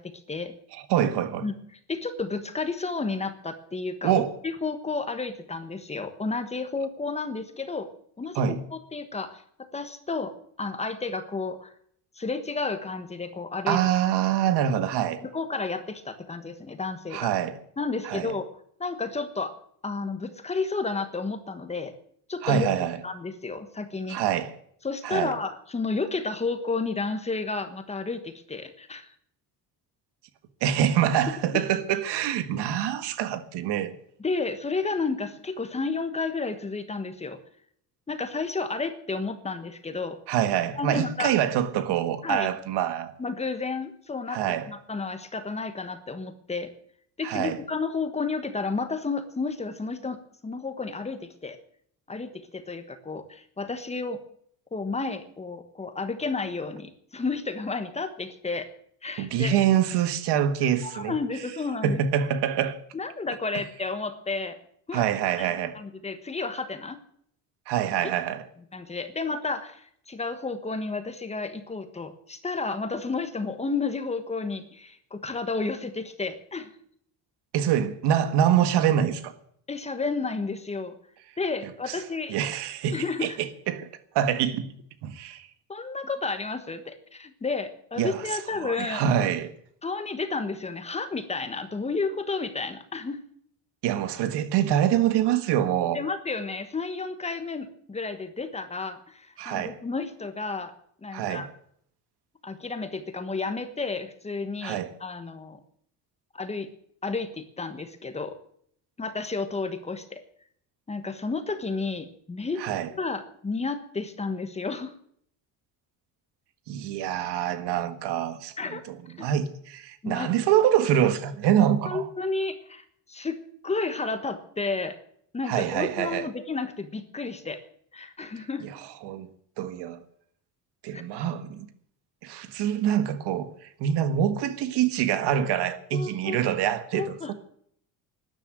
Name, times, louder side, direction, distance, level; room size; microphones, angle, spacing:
voice 1, 0.0-0.5 1.4-1.5 1.9-7.9 8.2-9.4 9.7-11.7 12.2-13.8 15.3-17.3 17.8-18.5 18.8-19.5 19.8-21.9 22.3-22.7 23.0-24.2 24.8-29.1 34.2-37.4 38.1-40.2 40.8-41.3 42.2-42.5 43.2-44.4 44.7-46.7 47.2-51.6 52.1-54.2 54.7-58.7 59.0-59.6 60.8-62.0 62.9-64.6 64.9-65.0 65.4-67.0 68.7-76.7 79.7-80.9 81.4-82.3 82.9-83.4 85.7-89.0 89.8-93.2 95.9-100.7 101.0-101.5 102.4-105.6 106.3-106.7 107.0-108.4 109.0-110.2 110.9-112.6 112.9-114.9 118.6-118.8 119.2-119.3 120.0-120.4 121.8-123.4 123.6-125.0 125.3-127.6 127.9-128.6 130.9-131.0 135.9-136.4 136.9-137.3, left 4 dB, 15° left, 1.3 m, -31 dB
voice 2, 0.7-1.5 4.0-4.3 8.3-8.6 13.7-15.2 17.1-17.5 18.0-18.3 22.4-23.0 24.1-24.5 25.0-25.3 30.6-33.9 40.3-43.1 44.3-44.7 47.2-47.6 59.2-61.1 61.8-62.8 64.9-65.8 67.7-68.4 77.5-79.3 81.6-82.0 82.3-83.9 84.1-84.7 85.0-85.5 88.0-89.5 93.8-96.0 99.4-99.8 101.1-101.5 104.6-104.9 112.6-112.9 116.7-122.1 125.5-126.3 128.6-128.7 129.0-129.3 129.6-130.0 130.8-131.7 132.2-137.3, right 10 dB, 80° right, 1.7 m, -25 dB
13.0 x 10.0 x 9.2 m
cardioid pair, 170°, 40 cm